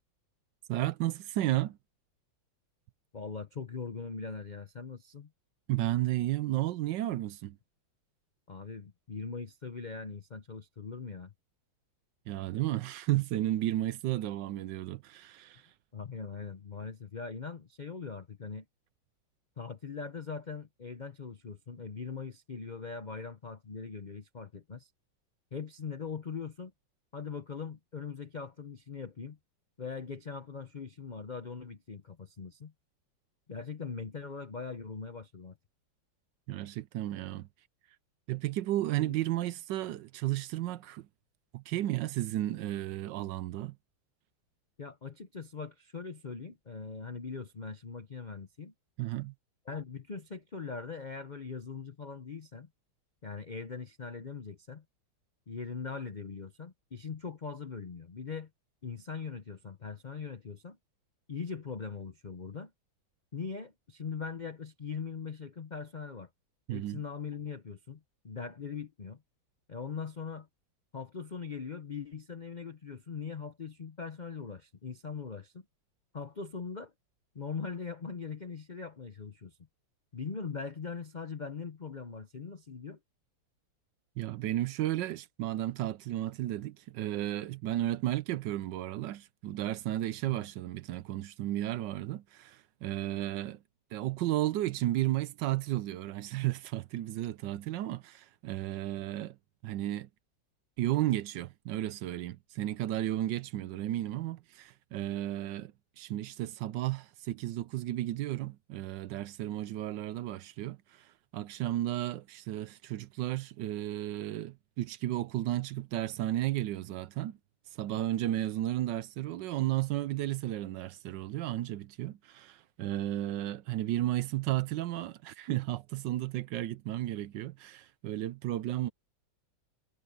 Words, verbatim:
Serhat nasılsın ya? Vallahi çok yorgunum birader ya. Sen nasılsın? Ben de iyiyim. Ne oldu? Niye yorgunsun? Abi bir Mayıs'ta bile yani insan çalıştırılır mı ya? Ya değil mi? Senin bir Mayıs'ta da devam ediyordu. Aynen aynen maalesef. Ya inan şey oluyor artık hani tatillerde zaten evden çalışıyorsun. E, bir Mayıs geliyor veya bayram tatilleri geliyor hiç fark etmez. Hepsinde de oturuyorsun. Hadi bakalım önümüzdeki haftanın işini yapayım. Veya geçen haftadan şu işim vardı hadi onu bitireyim kafasındasın. Gerçekten mental olarak bayağı yorulmaya başladım artık. Gerçekten mi ya? E peki bu hani bir Mayıs'ta çalıştırmak okey mi ya sizin e, alanda? Ya açıkçası bak şöyle söyleyeyim. E, hani biliyorsun ben şimdi makine mühendisiyim. Hı hı. Yani bütün sektörlerde eğer böyle yazılımcı falan değilsen, yani evden işini halledemeyeceksen, yerinde halledebiliyorsan, işin çok fazla bölünüyor. Bir de insan yönetiyorsan, personel yönetiyorsan iyice problem oluşuyor burada. Niye? Şimdi bende yaklaşık yirmi yirmi beş yakın personel var. Hı hı. Hepsinin amelini yapıyorsun. Dertleri bitmiyor. E ondan sonra hafta sonu geliyor. Bilgisayarın evine götürüyorsun. Niye? Hafta içi çünkü personelle uğraştın. insanla uğraştın. Hafta sonunda normalde yapman gereken işleri yapmaya çalışıyorsun. Bilmiyorum belki de hani sadece bende mi problem var? Senin nasıl gidiyor? Ya benim şöyle şimdi madem tatil matil dedik e, ben öğretmenlik yapıyorum bu aralar. Bu dershanede işe başladım, bir tane konuştuğum bir yer vardı. E, e, okul olduğu için bir Mayıs tatil oluyor. Öğrencilere de tatil, bize de tatil ama e, hani yoğun geçiyor, öyle söyleyeyim. Senin kadar yoğun geçmiyordur eminim ama e, şimdi işte sabah sekiz dokuz gibi gidiyorum. E, derslerim o civarlarda başlıyor. Akşamda işte çocuklar e, üç gibi okuldan çıkıp dershaneye geliyor zaten. Sabah önce mezunların dersleri oluyor. Ondan sonra bir de liselerin dersleri oluyor. Anca bitiyor. E, hani bir Mayıs'ım tatil ama hafta sonunda tekrar gitmem gerekiyor. Öyle bir problem var.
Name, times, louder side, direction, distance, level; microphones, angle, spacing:
voice 1, 0.7-1.8 5.7-7.6 12.3-15.6 36.5-37.5 38.3-41.1 41.5-43.8 49.0-49.3 66.7-67.0 84.2-93.6 93.9-99.4 99.6-100.1 100.8-117.4 117.7-128.9, right 14 dB, 75° right, 1.2 m, -33 dB
voice 2, 3.1-5.3 8.5-11.3 15.9-18.6 19.6-24.9 25.5-26.7 27.1-29.4 29.8-32.7 33.5-35.6 39.0-39.2 44.8-48.7 49.7-52.7 53.2-54.8 55.5-58.5 58.8-60.8 61.3-62.7 63.3-66.3 66.7-69.2 69.7-70.5 70.9-75.6 76.1-76.9 77.3-79.6 80.1-83.0 90.3-90.4, left 5 dB, 55° left, 0.4 m, -41 dB
omnidirectional pair, 2.1 m